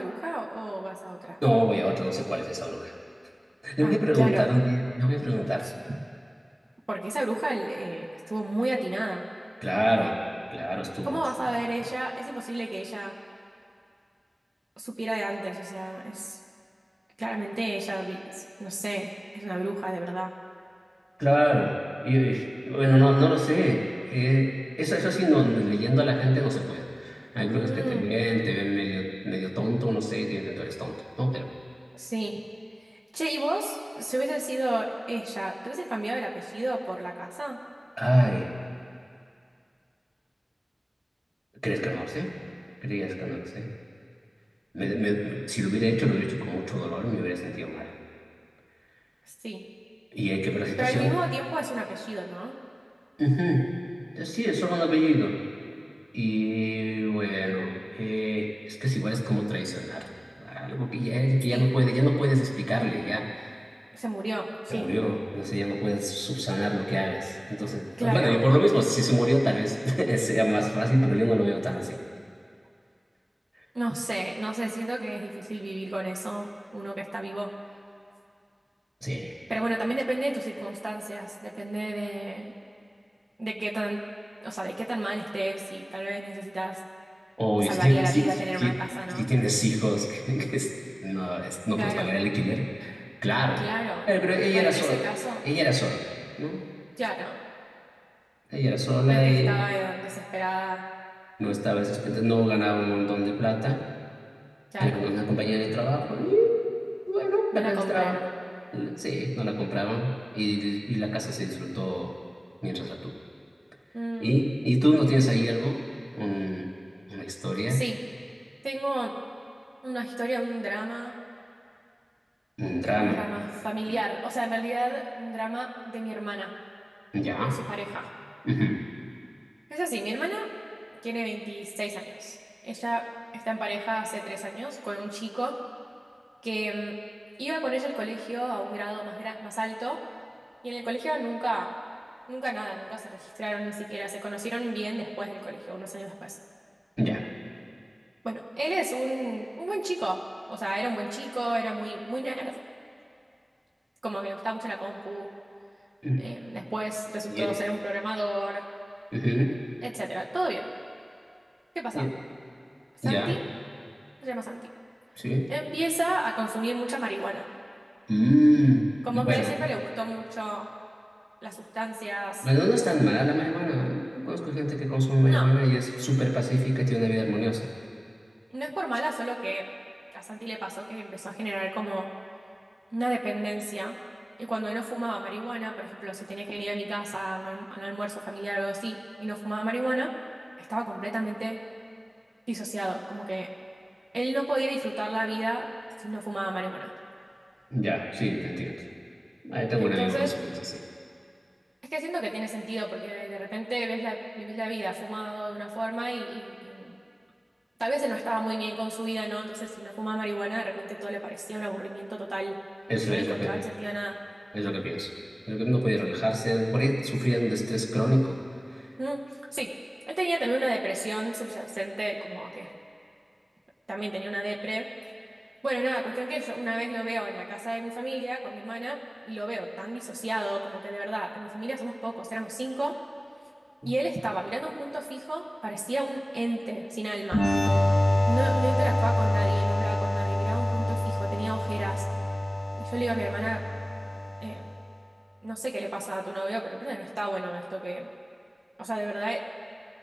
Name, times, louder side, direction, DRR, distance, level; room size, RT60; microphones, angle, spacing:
voice 1, 0.0-1.4 3.8-4.5 5.6-5.7 6.9-9.2 11.0-13.1 14.8-16.4 17.2-18.3 18.6-20.3 27.6-28.2 32.0-32.4 33.1-37.6 49.4-49.6 50.8-52.5 61.5-61.7 63.9-64.9 68.0-68.4 73.7-76.5 76.7-77.5 79.5-82.5 83.4-84.0 84.4-86.8 87.7-89.3 91.8-92.1 93.6-94.1 94.5-95.5 97.0-97.4 99.1-100.8 104.7-105.0 107.5-108.2 113.9-114.3 117.7-118.0 118.6-119.2 119.8-121.1 123.0-126.5 127.4-128.1 129.7-130.5 131.0-132.3 132.6-133.1 133.3-135.6 136.4-137.0 137.4-140.0 140.6-141.7 142.3-146.3 148.2-150.2 150.5-152.6 154.0-155.3 156.2-158.6 159.8-160.7 161.7-162.0 163.0-163.4 164.2-164.6 165.5-167.4 169.1-170.6 171.4-172.4 175.3-175.5 178.5-179.7 180.1-182.1 182.9-184.0 184.4-190.1 190.7-191.6 192.5-193.5 194.1-195.7 196.0-196.9 199.8-200.3 201.9-206.9 207.8-212.5 213.1-214.2 219.0-219.2 219.5-219.7 220.1-222.7 223.9-224.9 225.6-229.0 229.3-233.0 233.8-237.4 238.3-242.0 242.8-243.6 244.4-244.7 245.4-248.1 248.8-249.4, right 1 dB, 85° right, -3 dB, 1.1 m, -32 dB
voice 2, 1.4-2.9 3.6-5.7 9.6-10.2 10.5-11.2 21.2-21.7 22.0-31.5 38.0-38.5 41.6-42.3 42.8-43.7 44.7-47.9 50.1-51.1 53.2-53.7 54.2-55.4 56.1-60.0 60.4-63.6 64.7-72.0 79.0-79.3 87.4-88.8 89.1-90.7 91.0-93.7 94.0-95.0 95.4-96.1 96.4-96.7 98.5-99.6 101.4-103.9 104.8-106.6 107.1-108.2 108.7-112.1 112.6-113.2 114.2-115.8 116.2-116.7 117.1-117.8 122.6-123.2 127.1-127.6 128.4-128.8 147.0-147.3 156.0-156.3 157.3-157.5 159.1-159.6 161.9-162.1 163.0-163.4 165.2-165.5 168.1-168.9 169.3-169.5 172.4-177.7 197.7-198.8 199.4-200.5 212.9-213.6 214.5-215.1 215.5-218.4 218.7-218.9, equal, 15° right, -3 dB, 2.5 m, -25 dB
sound 1, 237.3-244.8, left 1 dB, 85° left, 1.6 m, -26 dB
23.5 x 15.5 x 2.6 m, 2.4 s
wide cardioid pair, 45°, 0 cm